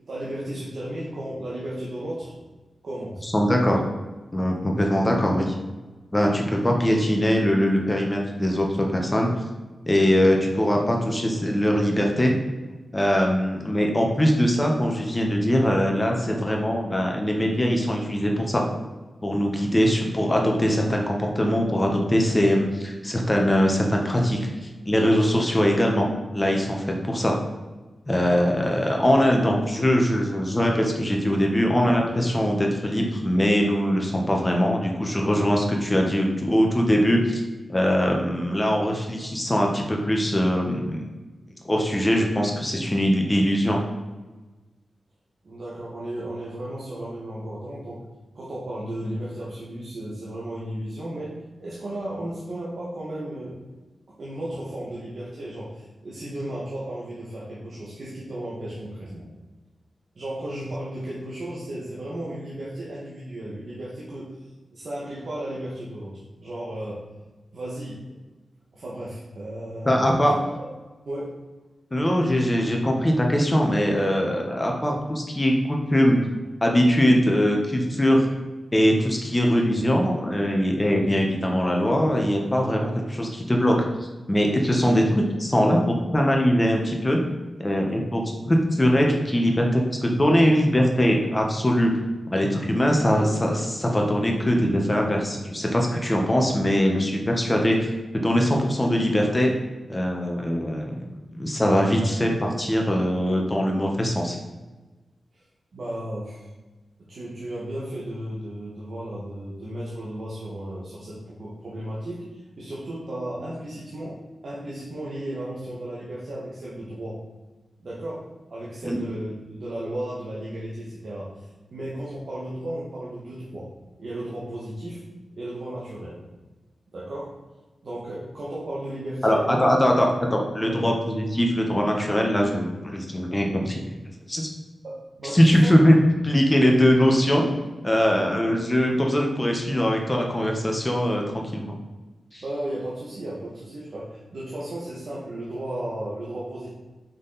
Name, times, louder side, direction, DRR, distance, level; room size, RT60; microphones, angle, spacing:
voice 1, 0.1-2.3 2.8-3.3 45.4-48.0 48.4-53.6 54.2-59.3 60.2-67.0 67.5-68.0 68.7-70.3 71.1-71.3 105.3-105.4 105.7-106.5 107.1-117.2 117.8-123.7 124.0-125.0 125.4-126.2 126.9-127.3 127.8-129.7 130.6-130.7 134.8-135.8 142.4-146.7, right 1 dB, 65° right, -6 dB, 1.6 m, -34 dB
voice 2, 3.2-3.8 4.3-5.5 6.1-9.3 9.9-12.3 12.9-18.6 19.2-26.1 26.3-27.4 28.1-37.4 37.7-41.1 41.6-43.8 69.8-70.3 71.9-76.2 76.6-78.2 78.7-83.9 84.3-87.2 87.6-91.9 92.3-97.8 98.1-99.5 99.9-101.0 101.3-102.3 102.6-104.4 118.8-119.0 129.2-133.8 134.3-134.5 135.2-135.9 136.2-137.4 137.8-141.7 142.3-142.4, equal, 20° left, 0 dB, 1.2 m, -22 dB
6.0 x 5.9 x 4.1 m, 1.2 s
cardioid pair, 70°, 0 cm